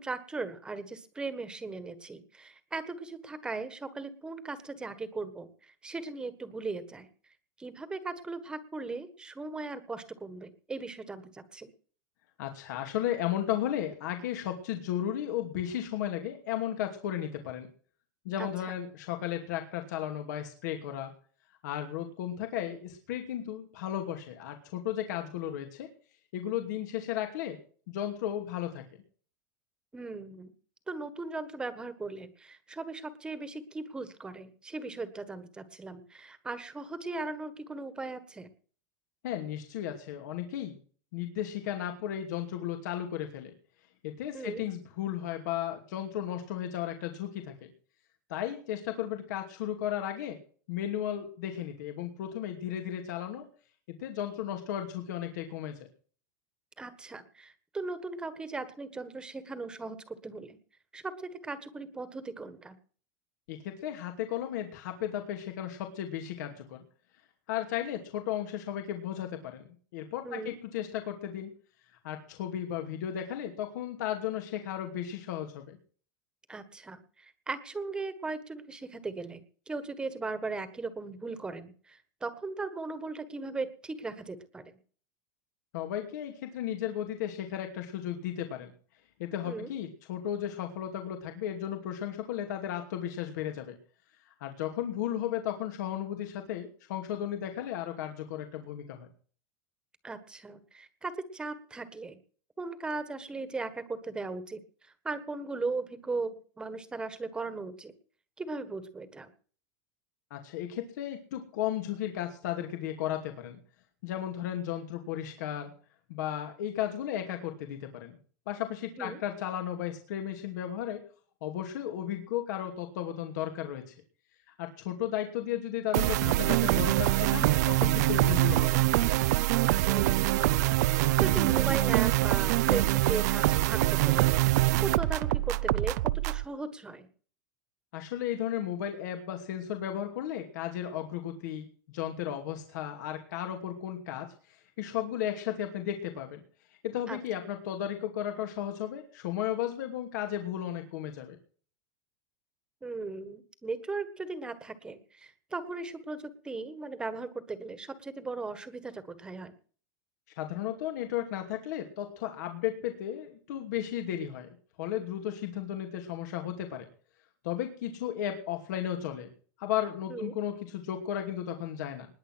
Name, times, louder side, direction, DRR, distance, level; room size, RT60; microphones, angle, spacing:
voice 1, 0.0-7.1 7.6-11.7 18.4-18.5 29.9-30.5 30.9-38.5 44.3-44.6 56.8-60.6 60.9-62.8 70.2-70.5 76.5-84.6 89.4-89.7 100.0-102.2 102.6-107.9 108.4-109.3 119.0-119.2 129.8-130.0 130.4-134.4 134.8-137.1 147.1-147.2 152.8-159.5 170.1-170.3, right 3 dB, 10° right, 12 dB, 1.5 m, -38 dB
voice 2, 12.4-17.7 18.2-21.1 21.6-25.9 26.3-27.6 27.9-28.8 39.2-40.8 41.1-43.5 44.0-47.7 48.3-50.4 50.7-53.4 53.9-55.8 63.5-66.8 67.5-69.7 69.9-71.5 72.0-75.8 85.7-88.7 89.2-93.8 94.3-99.1 110.3-113.6 114.0-115.7 116.1-118.1 118.5-121.0 121.4-123.9 124.5-128.9 137.9-146.4 146.8-151.4 160.4-166.9 167.4-169.3 169.6-172.1, left 11 dB, 75° left, 4 dB, 2.7 m, -34 dB
sound 1, 125.9-136.4, right 17 dB, 70° right, 0.6 m, -24 dB
20.5 x 8.0 x 6.3 m, 0.44 s
supercardioid pair, 165°, 10 cm